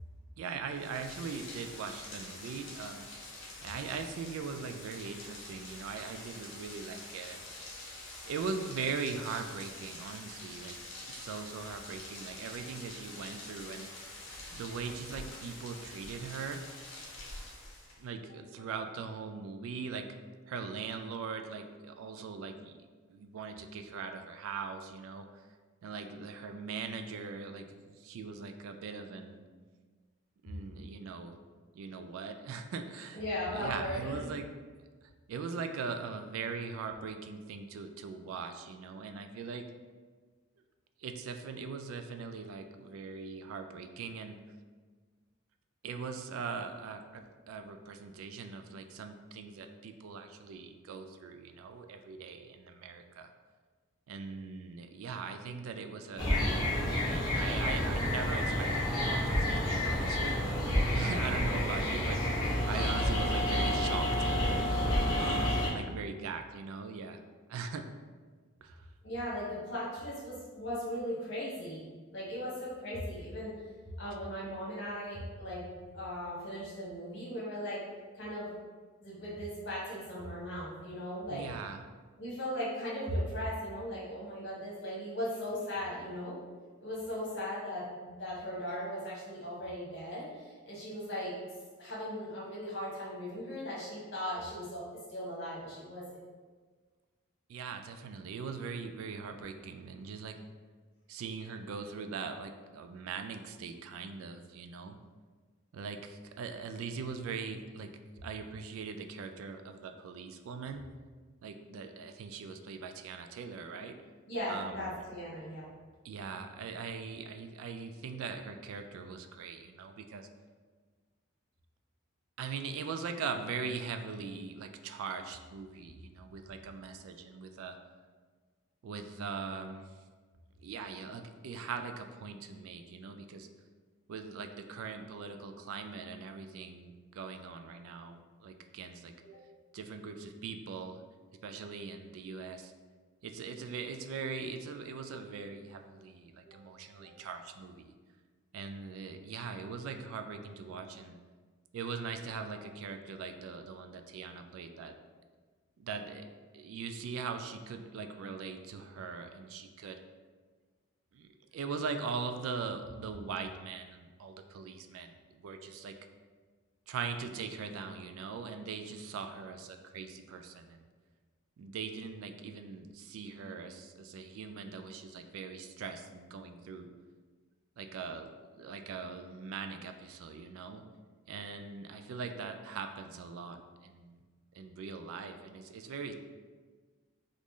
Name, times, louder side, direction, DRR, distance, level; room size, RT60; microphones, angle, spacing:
voice 1, 0.4-3.1 3.6-7.4 8.3-10.8 11.1-13.9 14.5-16.6 18.0-20.1 20.5-22.8 23.1-25.4 25.8-29.4 30.4-31.4 31.8-33.2 33.5-34.5 35.3-39.6 41.0-44.4 45.8-53.3 54.1-60.4 60.9-64.6 64.9-67.2 67.5-67.9 68.6-68.8 81.3-81.8 97.5-100.4 101.1-105.0 105.7-107.9 108.2-110.8 111.4-114.0 114.5-115.0 116.0-120.3 122.4-127.8 128.8-129.9 130.6-133.5 134.1-139.1 139.7-141.0 141.4-142.7 143.2-147.9 148.5-151.1 151.7-154.9 155.8-156.3 156.5-160.0 161.1-166.0 166.9-170.9 171.6-176.9 177.8-180.8 181.3-184.2 184.5-186.1, right 5 dB, 85° right, 7 dB, 0.3 m, -41 dB
Rain, 0.7-18.1, left 2 dB, 70° left, 0.7 m, -46 dB
voice 2, 33.1-34.3 69.0-71.8 72.1-73.6 74.0-75.6 75.9-77.8 78.1-78.5 79.0-81.5 82.2-86.4 86.8-91.3 91.8-94.8 95.1-96.2 114.3-115.7 139.2-139.4 146.4-146.5 147.0-147.1, equal, 55° left, -6 dB, 1.3 m, -38 dB
sound 1, 56.2-65.7, left 1 dB, 20° left, 0.7 m, -29 dB
3.0 x 2.5 x 3.6 m, 1.4 s
head